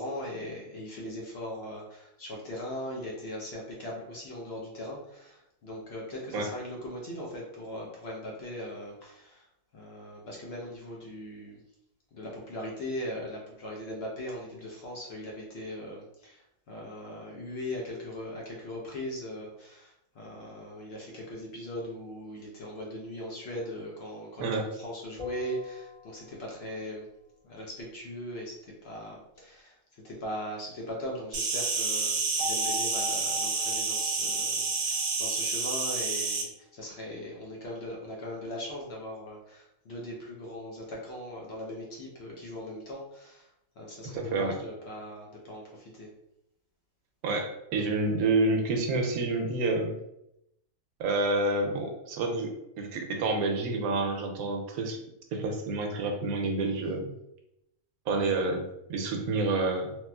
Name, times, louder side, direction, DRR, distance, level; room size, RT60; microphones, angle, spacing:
voice 1, 0.0-9.5 9.7-11.6 12.1-27.1 27.4-28.5 28.8-43.5 43.8-46.1, left 1 dB, 60° left, -2 dB, 0.7 m, -39 dB
sound 1, 25.2-26.7 32.4-35.7, left 3 dB, 25° left, 1.4 m, -41 dB
Insect, 31.3-36.4, right 4 dB, 65° right, 1.0 m, -29 dB
voice 2, 44.1-44.6 47.2-50.0 51.0-55.0 55.3-57.1 58.1-59.9, right 2 dB, 90° right, 3 dB, 1.1 m, -28 dB
2.9 x 2.9 x 2.2 m, 0.83 s
omnidirectional pair, 1.5 m